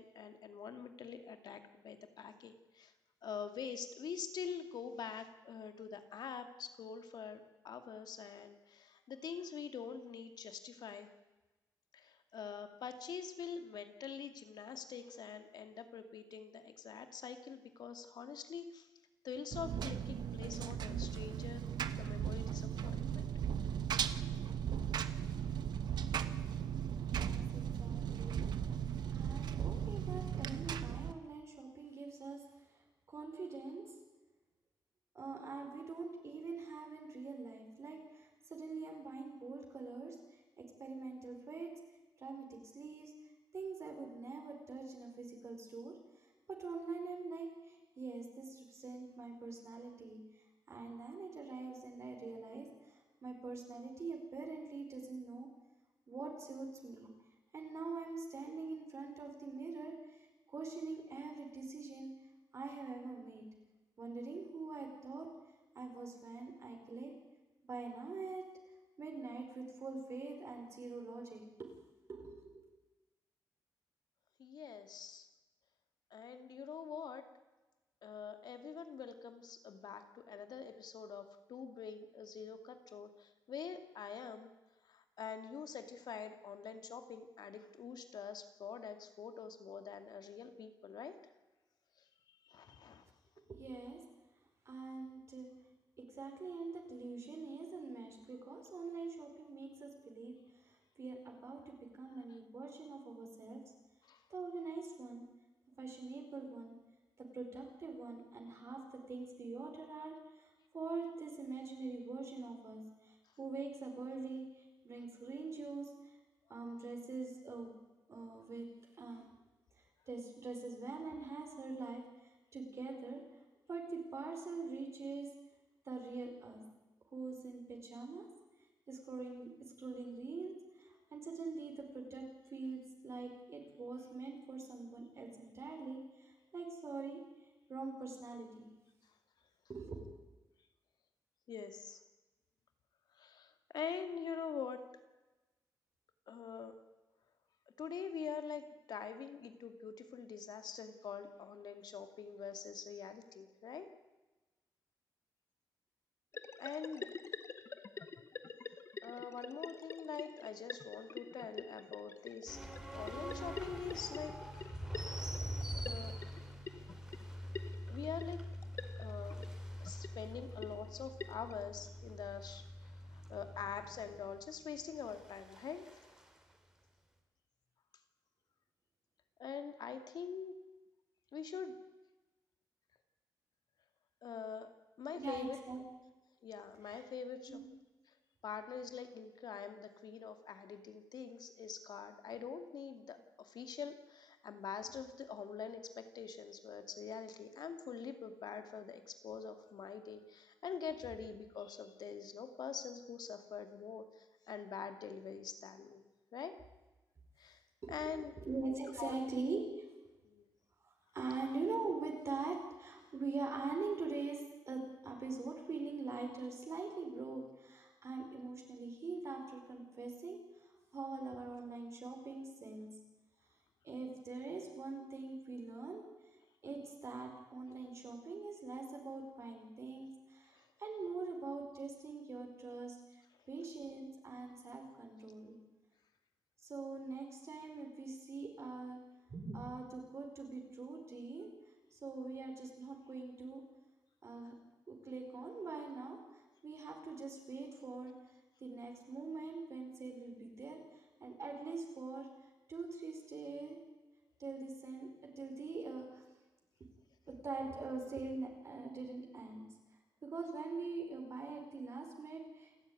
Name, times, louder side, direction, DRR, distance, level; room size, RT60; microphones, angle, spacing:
voice 1, 0.0-2.9 3.2-11.1 11.9-18.9 19.2-21.6 21.9-23.3 74.4-75.3 76.1-77.2 78.0-84.5 84.9-91.1 92.4-93.1 102.3-102.4 104.0-104.2 141.5-142.0 143.1-144.8 146.3-146.8 147.8-153.9 156.6-157.1 159.0-164.8 165.7-166.1 167.9-168.4 169.0-176.0 179.4-180.5 181.3-181.7 184.2-184.7 185.0-185.6 186.4-187.6 188.4-206.0 206.3-206.5 207.4-207.6 207.9-208.4 209.0-209.3 210.2-210.4 230.5-230.6, left 7 dB, 75° left, 8 dB, 2.3 m, -45 dB
Engine, 19.5-31.1, right 8 dB, 85° right, 1.2 m, -37 dB
voice 2, 27.1-28.4 28.8-32.4 33.1-33.9 35.1-40.2 40.6-41.7 42.2-43.1 43.5-46.0 46.5-50.2 50.7-55.5 56.1-57.1 57.5-62.1 62.5-63.4 64.0-65.3 65.7-67.1 67.6-68.4 69.0-71.7 72.1-72.6 93.5-94.0 94.6-95.5 96.1-100.3 100.6-103.6 104.3-105.2 105.8-106.8 107.2-116.2 116.5-117.7 118.1-118.7 119.0-119.2 120.1-123.2 123.7-125.3 125.8-126.6 127.1-128.3 128.9-129.5 129.8-137.2 137.7-138.7 139.7-140.1 185.1-185.8 186.9-187.1 187.5-187.7 207.8-209.8 210.8-222.9 223.8-226.0 226.6-233.2 233.5-235.5 236.6-239.0 239.3-241.5 241.9-243.6 244.2-244.5 244.9-248.1 248.6-252.3 252.7-253.8 254.4-256.2 257.3-259.7 260.2-262.7, right 4 dB, 40° right, 2 dB, 4.9 m, -44 dB
sound 1, 156.3-171.6, left 5 dB, 40° left, 0.9 m, -48 dB
sound 2, 162.5-176.3, equal, 10° right, 3.6 m, -45 dB
28.5 x 13.5 x 9.5 m, 1.1 s
wide cardioid pair, 170°, 7 cm